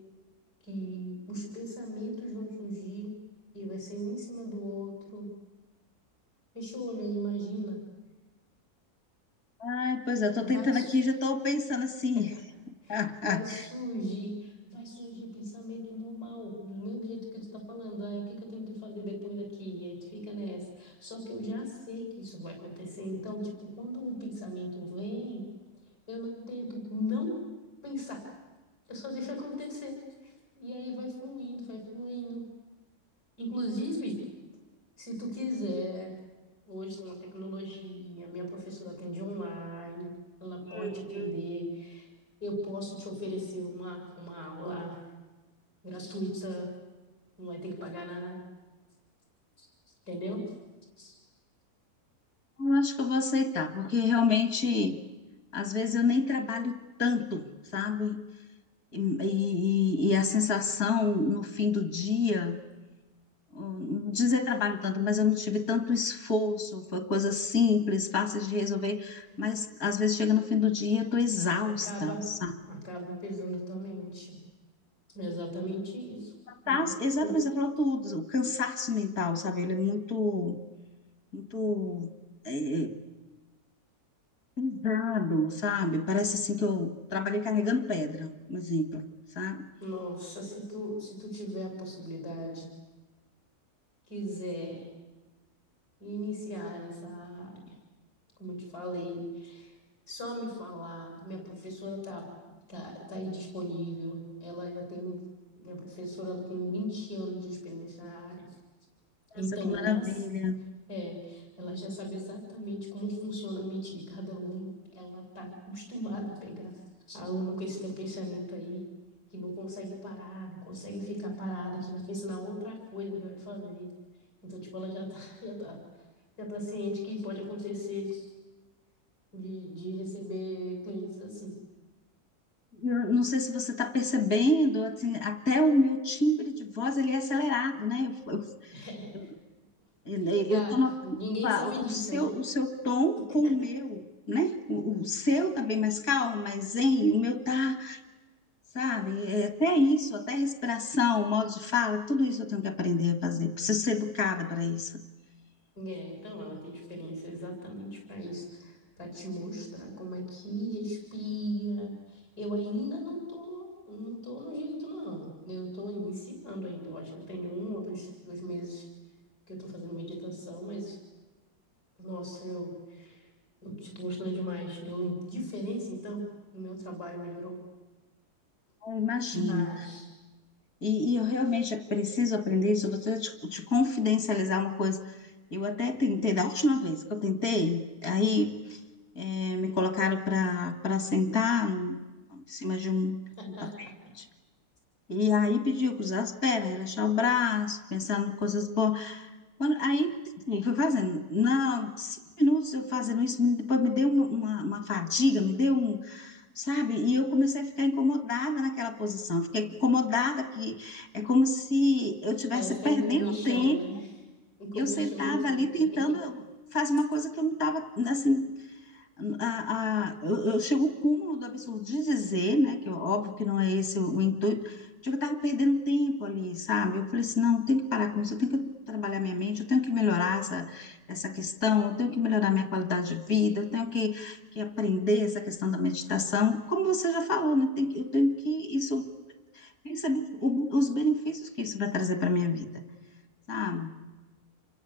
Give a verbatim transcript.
que os pensamentos vão surgir e vai ser um em cima do outro. Fecha o olho aí, imagina. Ai, pois é, eu tô Vai, tentando aqui, já tô pensando assim. vai surgir, vai surgir pensamento normal, do mesmo jeito que tu tá falando, ah, o que que eu tenho que fazer depois daqui? E aí tu fica nessa. Só que eu já sei que isso vai acontecer. Então, tipo, quando o pensamento vem, eu não tento não pensar. Eu só deixo acontecer. E aí vai fluindo, vai fluindo. Inclusive, se tu quiser, hoje com a tecnologia, minha professora atende online, ela pode atender, eu posso te oferecer uma, uma aula gratuita, não vai ter que pagar nada, entendeu? Eu acho que eu vou aceitar, porque realmente, às vezes eu nem trabalho tanto, sabe? E, e- e a sensação no fim do dia, não dizer trabalho tanto, mas eu não tive tanto esforço, foi coisas simples, fáceis de resolver, mas às vezes chega no fim do dia, eu tô exausta, Acaba, sabe? acaba pesando a tua mente. É exatamente isso. Tá, exatamente, você falou tudo, o cansaço mental, sabe? Ele é muito, muito é, pesado, sabe? Parece assim que eu trabalhei carregando pedra, um exemplo, sabe? Nossa, se tu, se tu tiver a possibilidade, quiser iniciar nessa área, como eu te falei, só me falar, minha professora tá, tá, tá aí disponível, ela já tem, minha professora ela tem vinte anos de experiência na área, Nossa, que então ela, maravilha. é, ela já sabe exatamente como funciona a mente de cada um, ela tá acostumada a pegar aluno com esse teu pensamento aí, que não consegue parar, não consegue ficar parada, que vai pensar na outra coisa que vai fazer. Então, tipo, ela já tá, já tá, já tá ciente que pode acontecer de, de receber clientes assim. Eu não sei se você está percebendo, assim, até o meu timbre de voz ele é acelerado, né? Eu, eu, eu tô Ah, notando ninguém sabe o disso, seu, o né? seu tom com o meu, né? O, o seu tá bem mais calmo, mais zen, o meu tá, sabe? É, até isso, até respiração, modo de fala, tudo isso eu tenho que aprender a fazer. Preciso ser educada para isso. É, então ela tem diferença exatamente para isso, para te mostrar como é que respira. Eu ainda não tô, não tô no jeito não. Eu tô iniciando ainda. Eu acho que tem um ou dois, dois meses que eu tô fazendo meditação, mas nossa, eu, eu tô gostando demais. Deu diferença então no meu trabalho melhorou Eu imagino. demais. E, e eu realmente preciso aprender isso. Eu vou te, te confidencializar uma coisa. Eu até tentei, da última vez que eu tentei, aí é, me colocaram para sentar em cima de um, um tapete. E aí pediu cruzar as pernas, relaxar o braço, pensar em coisas boas. Quando, aí sim, fui fazendo. Não, cinco minutos eu fazendo isso, depois me deu uma, uma fadiga, me deu um, sabe? E eu comecei a ficar incomodada naquela posição. Fiquei incomodada que é como se eu estivesse Parece que é perdendo comichão, né? tempo. Um Eu sentada ali comichãozinho. tentando fazer uma coisa que eu não estava, assim, a, a, eu, eu chego ao cúmulo do absurdo de dizer, né, que óbvio que não é esse o, o intuito, de que eu estava perdendo tempo ali, sabe? Eu falei assim, não, eu tenho que parar com isso, eu tenho que trabalhar minha mente, eu tenho que melhorar essa, essa questão, eu tenho que melhorar minha qualidade de vida, eu tenho que, que aprender essa questão da meditação. Como você já falou, né, tem que- eu tenho que isso, tem que saber o- os benefícios que isso vai trazer para minha vida, sabe?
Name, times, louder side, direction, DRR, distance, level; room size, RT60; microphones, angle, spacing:
voice 1, 0.6-3.2 3.5-5.3 6.5-7.8 10.4-10.9 12.8-25.4 26.1-27.3 27.8-28.2 28.9-30.0 30.2-32.5 33.4-34.2 35.0-36.1 36.6-40.1 40.4-42.1 42.4-45.0 45.8-46.7 47.4-48.4 49.6-49.7 50.1-50.4 51.0-51.2 71.6-72.2 72.7-74.4 75.1-76.3 76.6-76.9 77.2-77.3 89.8-92.7 94.1-94.9 96.0-97.7 98.4-99.7 100.1-102.3 102.7-105.2 105.6-108.4 109.3-110.1 110.9-116.7 117.1-118.8 119.3-123.9 124.4-125.8 126.4-128.3 129.3-131.5 138.7-139.3 140.2-142.3 155.7-168.8 169.5-171.0 172.0-173.2 173.6-176.2 176.5-177.6 179.3-180.1 193.4-193.7 212.5-214.0 214.6-215.8, equal, 90° left, 2 dB, 7.8 m, -37 dB
voice 2, 9.6-12.3 12.9-13.6 40.7-41.4 50.3-50.4 52.6-55.0 55.5-58.2 58.9-62.6 63.5-72.5 76.7-80.6 81.3-82.1 82.4-83.0 84.6-89.0 89.4-89.7 109.6-110.5 132.8-138.8 139.1-139.3 140.1-140.9 141.4-148.0 148.7-154.9 156.5-156.6 178.8-179.7 180.8-185.0 185.5-188.8 189.2-192.0 192.3-193.2 193.6-193.9 194.2-194.3 195.1-199.3 199.6-200.2 200.5-213.8 214.7-216.3 216.7-218.5 218.9-239.1 239.6-242.7 243.5-243.9, left 3 dB, 70° left, 9 dB, 2.4 m, -28 dB
29.0 x 24.5 x 8.3 m, 1.2 s
omnidirectional pair, 1.6 m